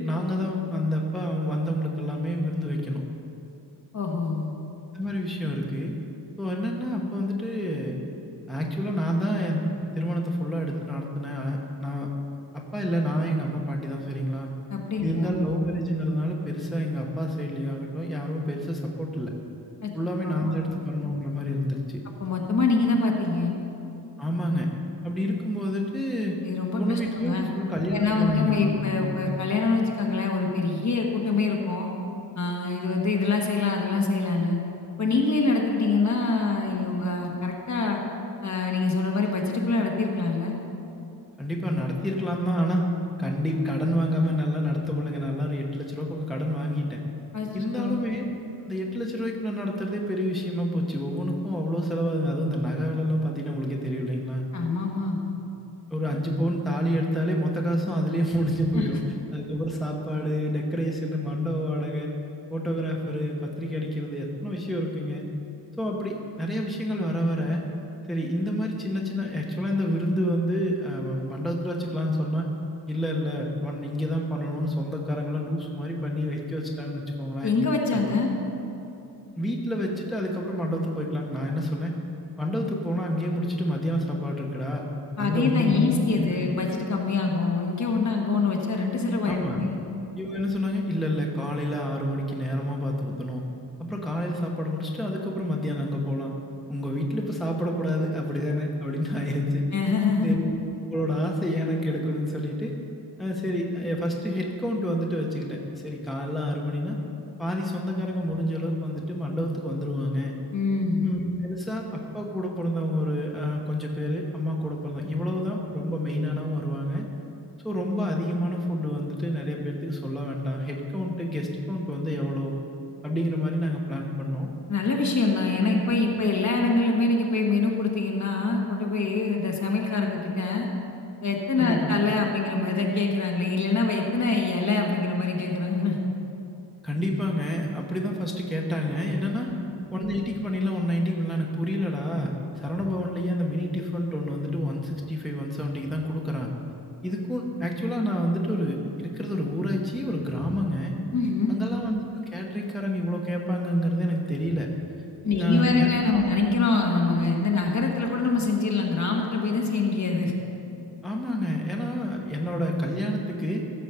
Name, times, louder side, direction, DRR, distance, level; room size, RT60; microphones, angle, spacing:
voice 1, 0.0-3.0 4.9-5.9 6.4-8.0 8.5-12.1 12.5-14.5 15.0-19.3 19.9-22.0 24.2-24.7 25.0-26.4 26.8-28.7 29.0-29.2 41.4-42.9 43.2-47.0 47.5-48.3 48.7-54.4 55.9-59.0 59.3-62.1 62.5-65.3 65.8-67.6 68.1-72.5 72.9-77.5 77.9-78.0 79.4-81.9 82.4-84.8 85.2-86.4 89.2-89.6 90.2-93.4 93.8-96.3 96.7-99.6 100.2-100.4 100.8-102.7 103.2-105.6 105.8-107.0 107.4-110.3 111.0-117.1 117.6-122.5 123.0-124.5 131.6-131.9 136.8-139.5 139.9-146.5 147.0-151.0 151.5-154.7 155.3-156.3 161.0-163.6, equal, ahead, -1 dB, 1.0 m, -28 dB
voice 2, 3.9-4.5 14.7-15.2 19.8-19.9 20.2-20.6 22.2-23.5 26.4-27.5 27.9-31.9 32.3-34.6 35.0-38.0 38.4-40.6 47.3-48.0 54.5-55.2 58.7-58.9 77.4-78.3 85.2-89.8 99.7-100.4 110.5-111.1 124.7-130.7 131.2-136.0 139.4-139.6 151.1-151.5 155.2-160.3, left 3 dB, 45° left, 1 dB, 1.3 m, -25 dB
15.0 x 5.1 x 6.8 m, 2.8 s
wide cardioid pair, 160°, 40 cm